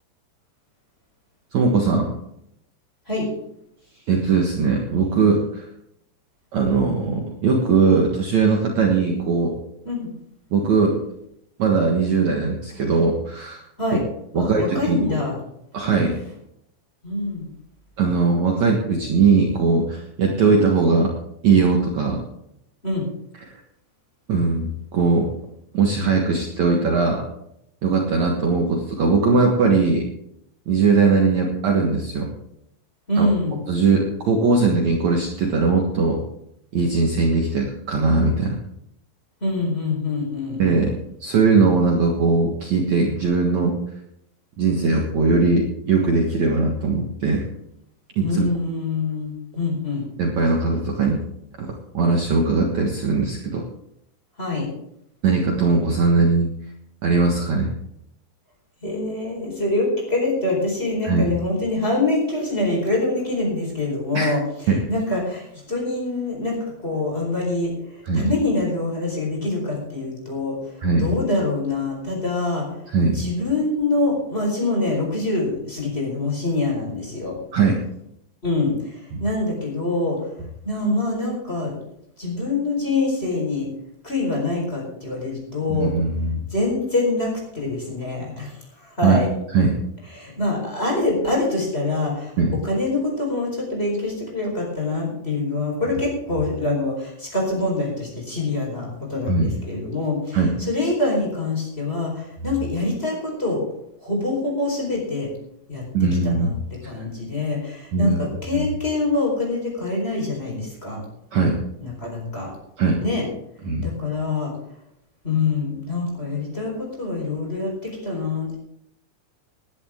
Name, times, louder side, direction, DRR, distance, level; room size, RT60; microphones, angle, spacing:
voice 1, 1.5-2.1 4.1-5.7 6.5-9.5 10.5-11.0 11.6-13.6 14.3-15.0 15.7-16.2 18.0-21.1 21.4-22.2 24.3-25.3 25.7-27.2 27.8-30.1 30.6-32.3 33.2-33.3 33.7-36.2 36.7-38.6 40.6-40.9 41.2-43.8 44.6-47.5 48.1-48.4 50.2-51.2 51.6-51.7 51.9-53.6 55.2-56.5 57.0-57.7 61.0-61.3 64.1-64.3 64.7-64.8 68.1-68.2 70.8-71.1 72.9-73.2 77.5-77.8 79.1-79.2 85.7-86.5 89.0-89.2 89.5-89.8 92.4-92.5 99.3-99.5 100.3-100.5 105.9-106.5 106.8-106.9 107.9-108.2 108.5-108.6 111.3-111.6 112.8-113.0 113.6-113.9, right 4 dB, 70° right, 0 dB, 1.6 m, -20 dB
voice 2, 14.3-15.4 17.0-17.5 22.8-23.1 33.1-33.6 39.4-40.6 48.2-50.1 54.4-54.7 58.8-64.4 64.9-77.4 78.4-80.3 80.6-81.7 82.2-83.7 84.0-85.9 86.5-89.3 90.1-103.6 104.0-105.3 105.7-105.8 106.2-111.0 111.8-112.5 113.0-113.2 113.8-114.5 115.2-118.6, left 2 dB, 15° left, -1 dB, 4.1 m, -25 dB
19.0 x 11.0 x 3.7 m, 0.77 s
omnidirectional pair, 5.7 m